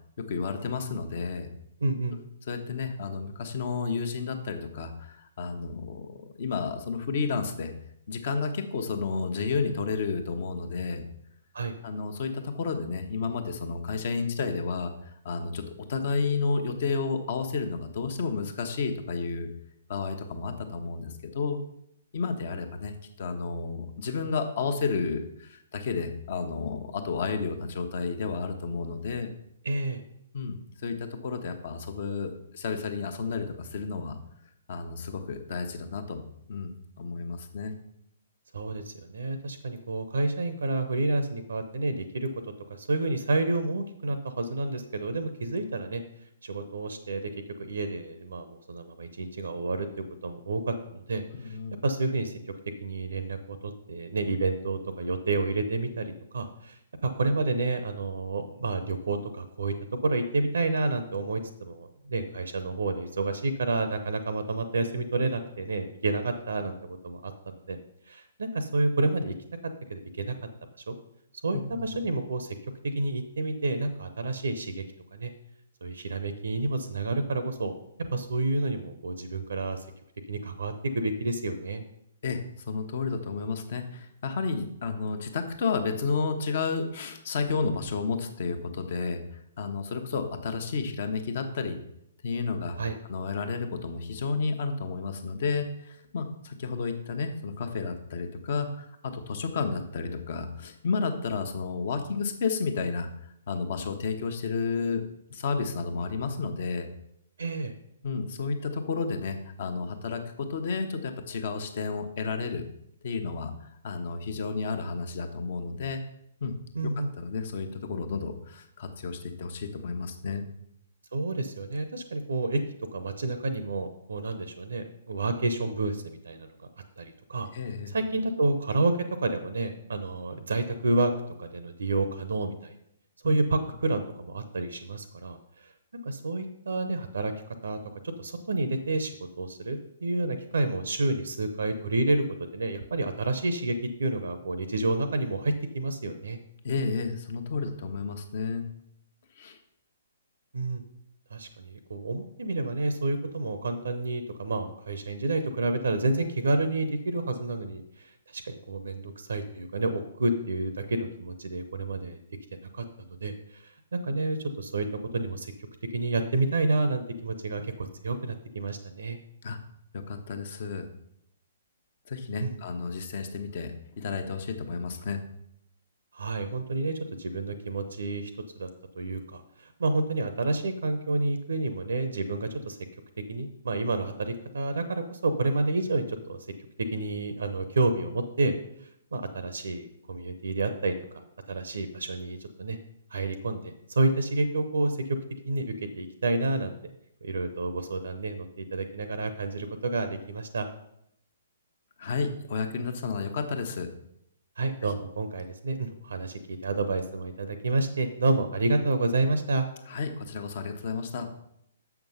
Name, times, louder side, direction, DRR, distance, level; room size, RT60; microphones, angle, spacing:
voice 1, 0.2-1.5 2.5-7.7 8.1-11.0 11.8-14.9 15.2-19.5 19.9-21.6 22.1-29.3 30.3-34.2 34.7-36.2 36.5-37.8 51.4-51.8 71.8-71.9 82.2-89.2 89.6-91.8 92.2-92.8 93.1-103.1 103.5-105.0 105.3-106.9 108.0-112.7 113.0-113.5 113.8-116.0 116.4-116.5 117.2-120.4 127.5-127.9 133.2-133.4 146.6-148.6 149.4-149.6 169.4-169.6 169.9-170.9 172.1-175.2 202.0-203.9 204.8-204.9 209.9-211.3, left 4 dB, 45° left, 7 dB, 1.0 m, -31 dB
voice 2, 1.8-2.2 11.5-11.7 29.6-30.0 38.5-42.3 42.7-46.0 46.4-47.3 47.6-49.9 50.2-51.6 51.8-52.4 52.8-59.7 60.0-66.8 67.0-67.3 67.7-67.8 68.1-69.3 69.9-70.3 70.9-71.0 71.4-72.5 72.8-74.8 75.1-75.3 75.8-77.7 78.1-79.8 80.3-81.8 92.8-93.0 107.4-107.7 116.7-117.1 121.1-122.6 122.9-126.5 127.0-127.5 127.9-128.9 129.2-131.1 131.4-132.7 133.2-135.7 136.0-137.3 137.6-137.8 138.2-139.1 139.4-146.4 150.5-150.8 151.3-162.2 162.6-162.8 163.2-164.9 165.1-165.5 165.9-169.2 172.4-172.5 176.1-176.9 177.2-178.3 178.6-178.7 179.0-179.4 179.8-182.8 183.3-186.4 186.9-188.5 189.1-190.9 191.5-192.8 193.1-195.0 195.5-196.7 197.2-200.7 204.6-209.7, right 2 dB, 65° right, 9 dB, 0.7 m, -29 dB
7.1 x 5.9 x 5.4 m, 0.76 s
figure-of-eight pair, 125°, 0 cm